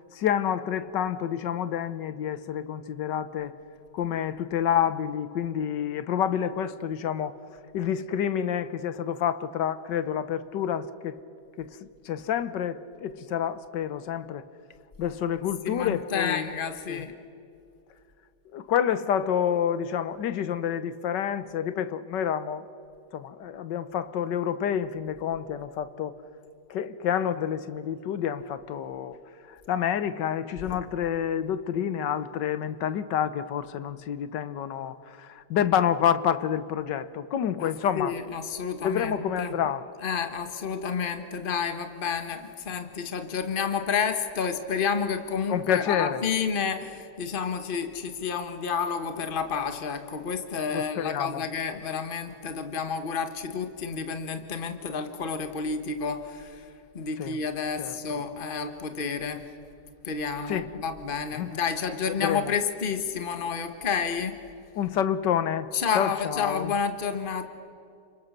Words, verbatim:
siano altrettanto, diciamo, degne di essere considerate come tutelabili. Quindi è probabile questo, diciamo, il discrimine che sia stato fatto tra, credo, l'apertura che, che c'è sempre e ci sarà, spero, sempre verso le culture. Si mantenga, sì. Quello è stato, diciamo, lì ci sono delle differenze, ripeto, noi eravamo, insomma, abbiamo fatto, gli europei in fin dei conti hanno fatto, che, che hanno delle similitudini, hanno fatto l'America, e ci sono altre dottrine, altre mentalità che forse non si ritengono debbano far parte del progetto. Comunque, insomma, sì, vedremo come andrà. Eh, assolutamente, dai, va bene. Senti, ci aggiorniamo presto e speriamo che comunque alla fine, diciamo, ci, ci sia un dialogo per la pace. Ecco, questa è la cosa che veramente dobbiamo augurarci tutti, indipendentemente dal colore politico di sì, chi adesso certo. è al potere. Speriamo, sì. va bene. Dai, ci aggiorniamo sì. prestissimo noi, ok? Un salutone. Ciao, ciao, ciao, ciao, buona giornata.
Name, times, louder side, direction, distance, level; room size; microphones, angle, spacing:
voice 1, 0.1-3.5 3.9-7.4 7.7-11.2 11.6-11.8 12.0-14.5 15.0-16.5 16.9-17.0 18.5-22.6 23.1-26.2 26.7-29.2 29.4-38.1 38.8-39.9 45.5-46.2 50.7-51.5 57.2-57.4 57.8-57.9 60.5-60.7 61.4-61.5 62.2-62.5 64.8-66.7, left 9 dB, 75° left, 1.6 m, -28 dB
voice 2, 15.6-17.1 30.6-30.8 37.6-39.6 40.0-59.5 60.0-64.4 65.7-67.4, left 6 dB, 30° left, 1.4 m, -30 dB
29.5 x 26.5 x 6.7 m
omnidirectional pair, 1.9 m